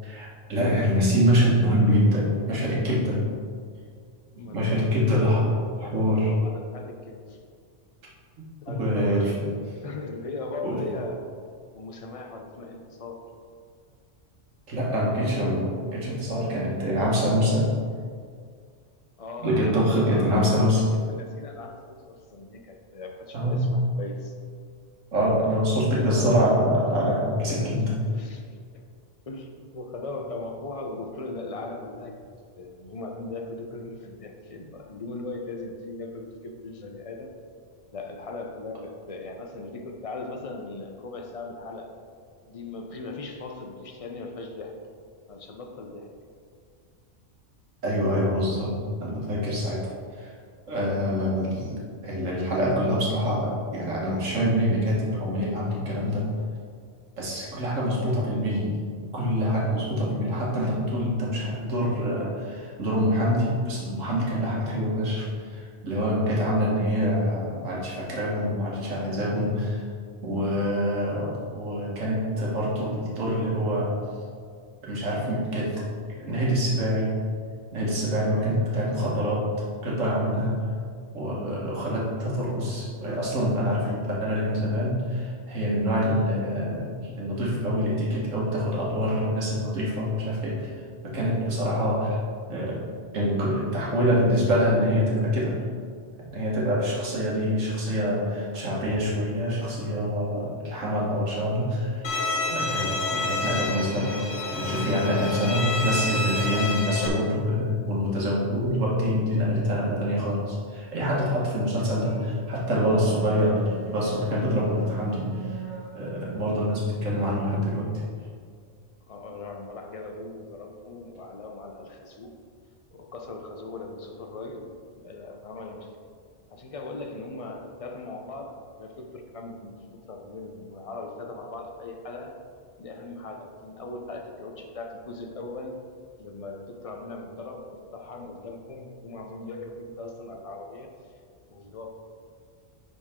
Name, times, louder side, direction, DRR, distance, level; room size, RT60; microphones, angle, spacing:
voice 1, 0.0-3.2 4.5-5.5 5.8-6.3 8.7-9.5 10.6-10.8 14.7-17.7 19.4-20.8 23.3-23.7 25.1-27.9 47.8-48.7 49.0-49.8 50.2-50.3 50.7-51.8 52.0-56.3 57.2-58.8 59.1-69.8 70.2-74.0 74.8-75.8 76.2-77.2 77.7-79.5 79.8-80.6 81.1-90.7 91.0-92.2 92.5-92.8 93.1-95.6 96.3-102.1 102.5-104.1 104.5-115.6 115.9-117.9, equal, 90° right, -4 dB, 1.9 m, -25 dB
voice 2, 4.4-7.4 8.6-9.4 9.8-11.3 11.7-13.3 19.2-24.3 26.0-26.4 27.5-28.8 29.3-37.3 37.9-41.9 42.5-44.8 45.3-46.1 119.1-122.3 122.9-124.7 125.0-125.9 126.5-132.3 132.8-135.8 136.2-140.9 141.5-141.9, left 3 dB, 35° left, 3 dB, 0.6 m, -39 dB
Bowed string instrument, 102.0-107.1, left 2 dB, 90° left, 1.3 m, -29 dB
Wind instrument woodwind instrument, 112.9-117.0, right 7 dB, 10° left, 0.9 m, -39 dB
10.0 x 4.1 x 3.7 m, 2.1 s
omnidirectional pair, 1.3 m